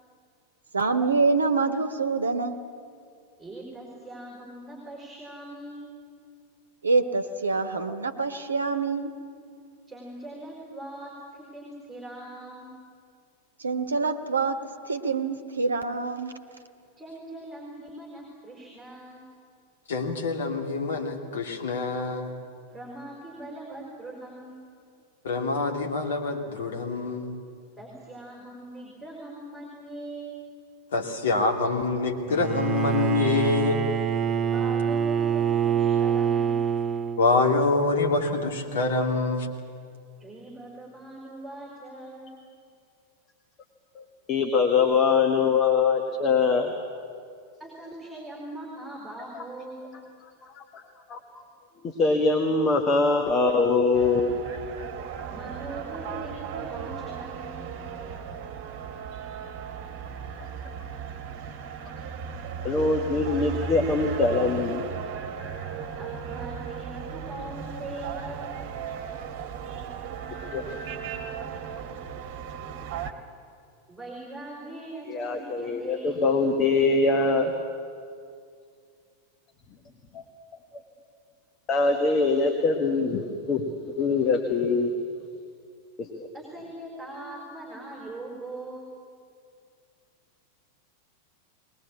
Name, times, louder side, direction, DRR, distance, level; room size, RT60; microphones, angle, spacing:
voice 1, 0.7-2.6 6.8-9.1 13.6-16.3, right 4 dB, 75° right, 9 dB, 1.1 m, -26 dB
voice 2, 3.4-5.9 9.9-12.8 17.0-19.3 22.7-24.6 27.8-30.4 34.4-36.6 40.2-42.4 47.6-50.0 55.3-57.6 66.0-68.6 73.9-76.4 86.3-88.8, right 2 dB, 5° right, -3 dB, 4.7 m, -41 dB
voice 3, 19.9-22.3 25.2-27.4 30.9-33.8 37.2-39.5, left 3 dB, 60° left, 3 dB, 2.5 m, -25 dB
Bowed string instrument, 32.3-37.6, right 8 dB, 25° right, 0.5 m, -25 dB
voice 4, 44.3-46.7 50.5-50.6 51.1-51.2 51.8-54.6 62.6-64.9 70.5-70.6 75.1-77.5 81.7-84.9 86.0-86.3, left 4 dB, 30° left, 4 dB, 1.7 m, -23 dB
sound 1, 53.9-73.1, right 7 dB, 45° right, 1.6 m, -36 dB
21.5 x 20.0 x 8.5 m, 2.3 s
figure-of-eight pair, 90°, 0 cm